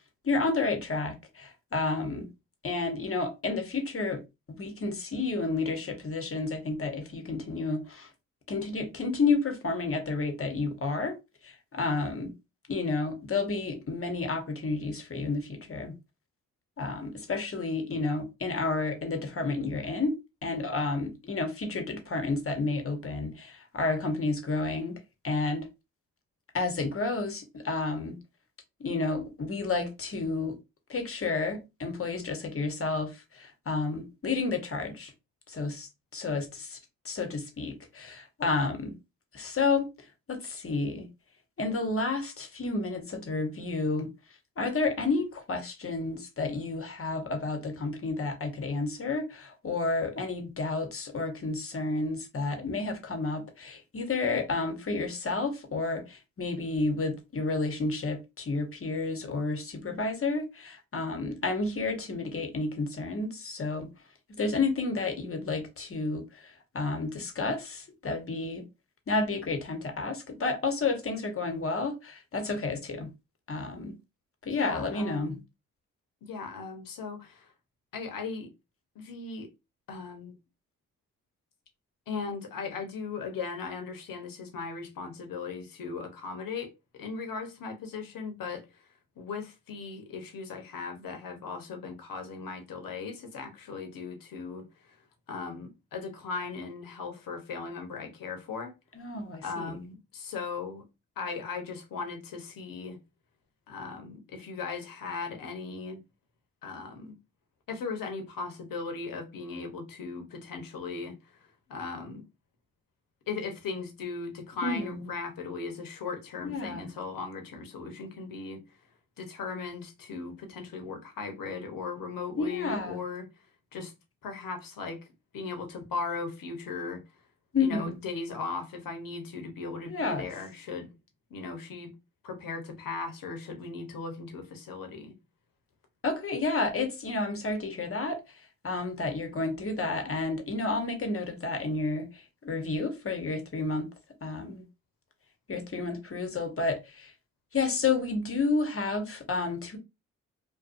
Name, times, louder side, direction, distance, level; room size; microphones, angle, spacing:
voice 1, 0.2-2.3 2.6-4.2 4.5-8.1 8.5-11.2 11.4-12.3 12.7-15.9 16.8-20.1 20.4-25.0 25.2-25.7 26.5-28.2 28.8-30.5 30.9-35.1 35.5-36.8 37.0-38.9 39.3-39.9 40.3-41.1 41.6-44.1 44.6-63.9 64.4-68.6 69.1-73.1 73.5-73.9 74.4-75.4 98.9-99.7 114.6-115.1 116.4-116.9 122.4-123.0 127.5-128.0 129.9-130.3 136.0-138.2 138.6-143.9 144.2-144.6 145.5-147.1 147.5-149.8, left 3 dB, 40° left, 0.9 m, -31 dB
voice 2, 74.6-75.4 76.2-77.5 77.9-78.5 78.9-79.5 79.9-80.4 82.1-88.8 89.2-95.0 95.3-98.7 99.4-100.8 101.2-103.0 103.7-106.0 106.6-107.1 107.7-111.4 111.7-112.2 113.3-118.6 119.2-123.3 123.7-123.9 124.2-125.0 125.3-127.0 127.6-130.9 131.3-131.9 132.2-135.1, left 4 dB, 65° left, 0.9 m, -38 dB
2.6 x 2.3 x 2.5 m
supercardioid pair, 40°, 36 cm